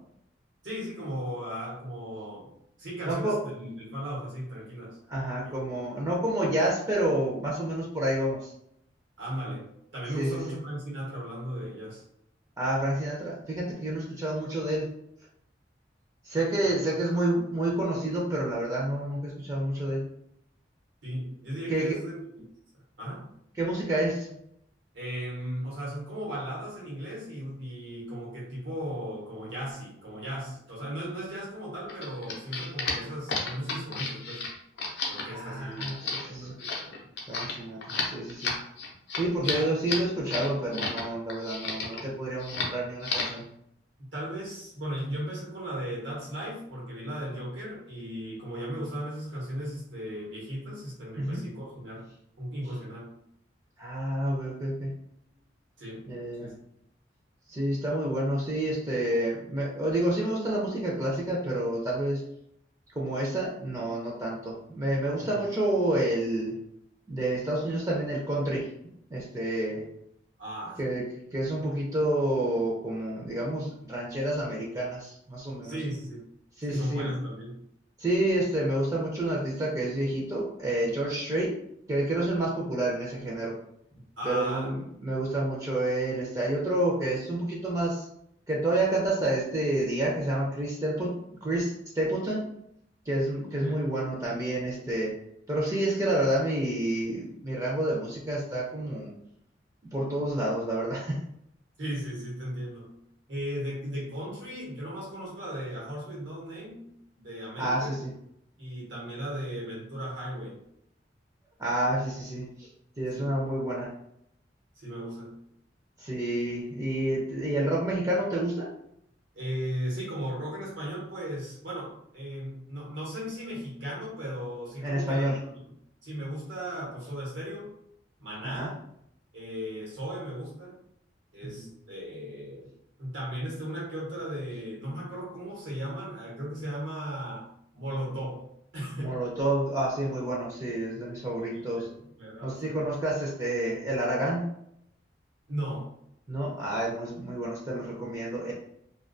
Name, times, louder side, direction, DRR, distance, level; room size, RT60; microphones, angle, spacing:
voice 1, 0.6-2.5 2.8-5.0 5.4-5.8 9.2-12.0 16.6-16.7 21.0-22.2 23.0-23.3 24.9-34.5 35.1-37.1 39.4-39.7 44.1-52.1 52.4-53.1 55.8-56.1 56.4-56.5 57.9-58.0 65.2-65.5 70.4-70.9 75.6-76.2 76.6-77.6 84.2-84.7 93.6-93.8 101.8-102.9 103.3-106.9 107.2-108.0 108.6-110.6 113.1-113.4 114.8-115.3 119.3-125.6 126.0-127.7 128.2-128.8 129.3-130.8 131.3-137.5 137.7-138.5 138.7-139.2 141.2-142.8 145.5-145.9, equal, 85° right, -5 dB, 0.9 m, -36 dB
voice 2, 3.1-3.4 5.1-8.5 10.1-10.6 12.6-14.9 16.2-20.0 21.7-22.0 23.6-24.4 35.3-36.5 37.3-38.6 39.1-43.5 51.2-51.4 53.8-54.9 56.1-56.5 57.5-62.2 62.9-66.6 67.1-68.7 69.1-69.9 70.8-71.0 71.3-75.8 76.6-77.1 78.0-81.5 81.9-83.5 84.2-88.1 88.5-91.1 91.4-92.5 93.1-95.1 95.5-99.1 99.9-101.2 107.6-108.1 111.6-112.7 113.0-113.9 116.0-118.7 124.8-125.4 128.4-128.7 131.4-131.7 138.9-141.9 142.4-144.4 146.3-148.5, right 1 dB, 20° right, -4 dB, 0.4 m, -29 dB
sound 1, 31.9-41.0 41.3-42.1 42.4-42.7 43.0-43.4, left 3 dB, 65° left, 0.5 m, -32 dB
2.2 x 2.2 x 2.5 m, 0.73 s
head